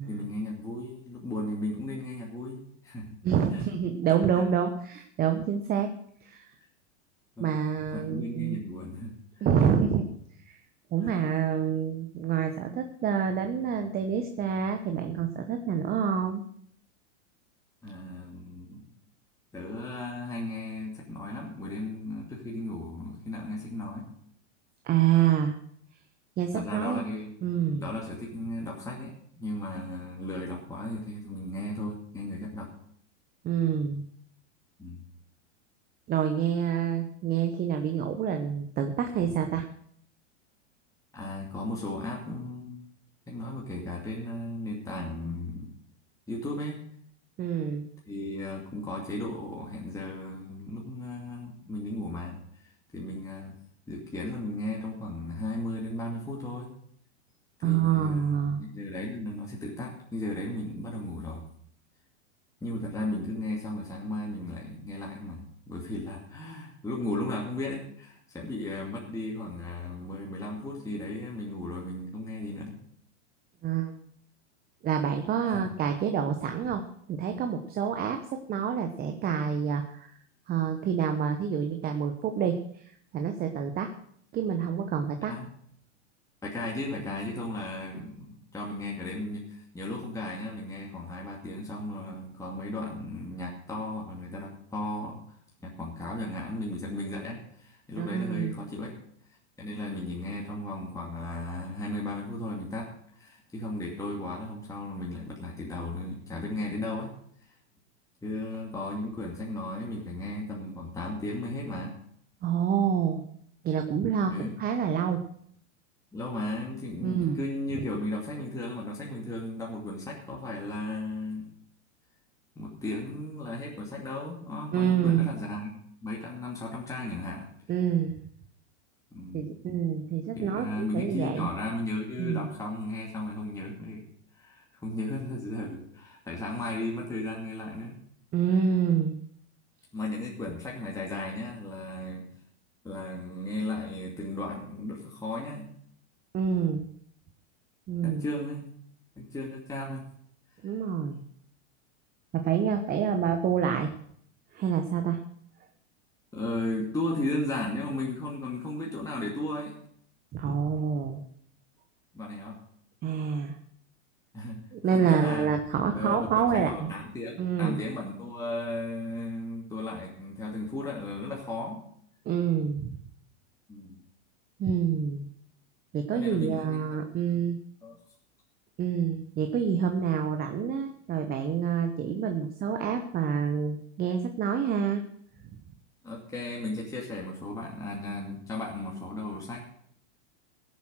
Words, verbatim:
Thì mình nghe nhạc vui, lúc buồn thì mình cũng nên nghe nhạc vui. Đúng, đúng, đúng, đúng, chính xác. Mà Mình nên nghe nhạc buồn. ủa mà ngoài sở thích ờ, đánh ờ, tennis ra thì bạn còn sở thích nào nữa không? À, tớ hay nghe sách nói lắm, buổi đêm trước khi đi ngủ khi nào cũng nghe sách nói. À, nghe Thật sách ra đó nói. là cái Ừ. đó là sở thích đọc sách ấy, nhưng mà lười đọc quá thì, thì mình nghe thôi, nghe người khác đọc. Ừ. Ừ. Rồi nghe nghe khi nào đi ngủ là tự tắt hay sao ta? À, có một số app sách nói mà kể cả trên ờ, nền tảng YouTube ấy Ừ. thì ờ, cũng có chế độ hẹn giờ lúc ờ, mình đi ngủ mà, thì mình ờ, dự kiến là mình nghe trong khoảng hai mươi đến ba mươi phút thôi, Ờ. thì cái giờ đấy nó nó sẽ tự tắt, cái giờ đấy mình cũng bắt đầu ngủ rồi, nhưng mà thật ra mình cứ nghe xong rồi sáng mai mình lại nghe lại mà, bởi vì là lúc ngủ lúc nào không biết ấy, sẽ bị ờ, mất đi khoảng uh, mười mười lăm phút gì đấy mình ngủ rồi mình không nghe gì nữa. À. Là bạn có ờ, cài chế độ sẵn không? Mình thấy có một số app sách nói là sẽ cài ờ, ờ, khi nào mà thí dụ như cài mười phút đi là nó sẽ tự tắt, chứ mình không có cần phải tắt. À, phải cài chứ, phải cài chứ, không là cho mình nghe cả đêm. Nhiều lúc không cài nhá, mình nghe khoảng hai ba tiếng xong rồi có mấy đoạn nhạc to hoặc là người ta đọc to, nhạc quảng cáo chẳng hạn, mình bị giật mình dậy ấy, thì lúc đấy là hơi À. khó chịu ấy, cho nên là mình chỉ nghe trong vòng khoảng là hai mươi ba mươi phút thôi mình tắt, chứ không để trôi quá là hôm sau là mình lại bật lại từ đầu nên chả biết nghe đến đâu ấy, chứ có những quyển sách nói mình phải nghe tầm khoảng tám tiếng mới hết mà. Ồ, vậy là cũng lo cũng Ừ. khá là lâu. Lâu mà, thì Ừ. cứ như kiểu mình đọc sách bình thường, mà đọc sách bình thường đọc một cuốn sách có phải là một tiếng là hết cuốn sách đâu, nó Ừ. có những quyển rất là dài, mấy trăm năm sáu trăm trang chẳng hạn. Ừ. Ừ. Thì, ừ. Thì sách Mình, nói à, cũng mình sẽ đi như chia vậy. nhỏ ra mình nhớ, Ừ. chứ đọc xong nghe xong rồi không nhớ thì không nhớ là giờ phải sáng mai đi mất thời gian nghe lại nữa. Ừ. Mà những cái quyển sách mà dài dài nhá là là nghe lại từng đoạn rất là khó nhá, Ừ. các Ừ. chương ấy, các chương các trang ấy. Đúng rồi. Là phải phải ờ, bao tu lại hay là sao ta? Ờ, tour thì đơn giản nhưng mà mình không còn không biết chỗ nào để tour ấy, Ồ. bạn này không. À, nên Nghĩa là là là khó ờ, khó một khó cuốn quay sách lại. khoảng tám tiếng Ừ. tám tiếng bạn tour tour lại theo từng phút ấy, là rất là khó. Ừ. Ừ. Ừ. Vậy có Cho nên là gì mình ờ, cứ nghe sách. ừ. Ừ. Vậy có gì hôm nào rảnh á rồi bạn ờ, chỉ mình một số app và nghe sách nói ha. Ok, mình sẽ chia sẻ một số bạn à, à, cho bạn một số đầu sách.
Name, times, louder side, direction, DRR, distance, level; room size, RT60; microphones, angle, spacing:
voice 1, 0.1-3.2 3.5-3.6 4.3-4.4 6.6-6.7 7.4-7.5 7.9-9.5 11.0-11.1 17.8-18.9 19.5-24.0 26.5-27.3 27.8-32.7 34.8-35.0 41.1-42.8 43.3-45.7 46.3-46.8 48.1-52.4 52.9-53.5 53.9-56.7 57.6-61.4 62.6-72.7 75.5-75.7 85.3-85.5 86.4-95.2 95.6-98.9 99.6-107.1 108.2-111.9 114.3-114.6 116.1-121.6 122.6-125.7 126.0-127.4 129.1-129.5 130.3-134.0 134.3-138.0 139.9-142.3 142.8-145.7 148.0-148.7 149.2-150.1 156.3-159.7 162.1-162.6 164.3-164.6 164.8-165.5 165.9-171.8 173.7-174.0 176.1-176.8 177.1-177.4 177.8-178.0 186.0-189.6, left 1 dB, 10° left, -3 dB, 2.5 m, -35 dB
voice 2, 3.2-5.9 6.2-6.5 7.4-8.6 9.4-10.1 10.4-10.6 10.9-16.4 24.8-25.6 26.4-27.0 27.4-27.9 33.4-34.1 36.1-39.7 47.4-47.9 57.6-58.6 73.6-73.9 74.8-76.8 77.1-80.1 80.5-82.8 83.1-83.9 84.3-85.3 98.0-98.6 112.4-113.2 113.6-115.2 117.0-117.4 117.7-117.8 124.7-125.3 127.7-128.2 129.3-131.5 132.2-132.5 138.3-139.2 146.3-146.9 147.9-148.2 150.6-151.2 152.3-153.9 154.5-155.2 160.3-161.2 163.0-163.6 164.7-166.9 167.4-167.8 172.2-172.9 174.6-175.3 175.9-177.6 178.8-185.0, right 8 dB, 25° right, 6 dB, 1.0 m, -27 dB
16.5 x 7.5 x 6.3 m, 0.64 s
hypercardioid pair, 120°, 36 cm